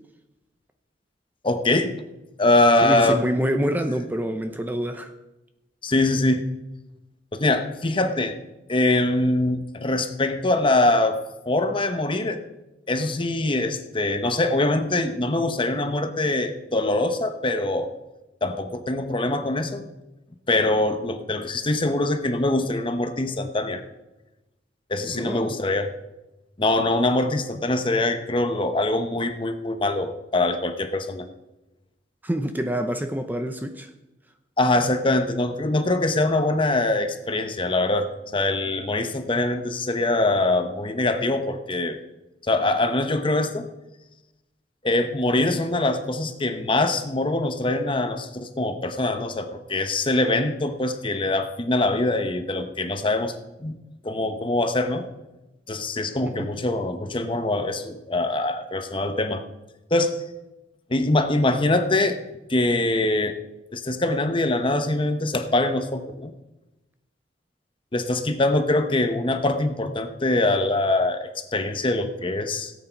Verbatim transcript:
Ok. Sí, muy, ah, muy, muy random, pero me entró la duda. sí, sí, sí. Pues mira, fíjate, em, respecto a la forma de morir, eso sí, este, no sé, obviamente no me gustaría una muerte dolorosa, pero tampoco tengo problema con eso. Pero lo, de lo que sí estoy seguro es de que no me gustaría una muerte instantánea. Eso sí no me No. gustaría. No, no, una muerte instantánea sería, creo, lo- algo muy, muy, muy malo para cualquier persona. Que nada, va a ser como apagar el Switch. Ajá, exactamente. No, creo- no creo que sea una buena experiencia, la verdad. O sea, el morir instantáneamente sí sería muy negativo porque, o sea, a- al menos yo creo esto. Eh, morir es una de las cosas que más morbo nos traen a nosotros como personas, ¿no? O sea, porque es el evento, pues, que le da fin a la vida y de lo que no sabemos cómo, cómo va a ser, ¿no? Entonces, sí es como que mucho, mucho el morbo es, a- a- relacionado al tema. Entonces, ima- imagínate que estés caminando y de la nada simplemente se apaguen los focos, ¿no? Le estás quitando, creo que, una parte importante a la experiencia de lo que es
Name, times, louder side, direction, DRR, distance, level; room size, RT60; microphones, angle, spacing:
voice 1, 1.4-1.9 2.4-3.2 5.8-6.5 7.3-8.4 8.7-11.2 11.5-12.4 12.9-17.9 18.4-19.8 20.5-23.8 24.9-25.9 26.6-31.3 34.6-42.0 42.4-43.7 44.8-53.3 53.6-53.8 54.0-55.0 55.7-59.4 59.9-60.2 60.9-62.2 62.5-63.4 63.7-66.3 67.9-72.7, left 2 dB, 30° left, 7 dB, 1.0 m, -23 dB
voice 2, 2.8-5.1 25.1-25.6 32.2-33.9 56.2-56.5, equal, 10° right, 7 dB, 0.7 m, -27 dB
17.0 x 8.5 x 4.6 m, 0.99 s
head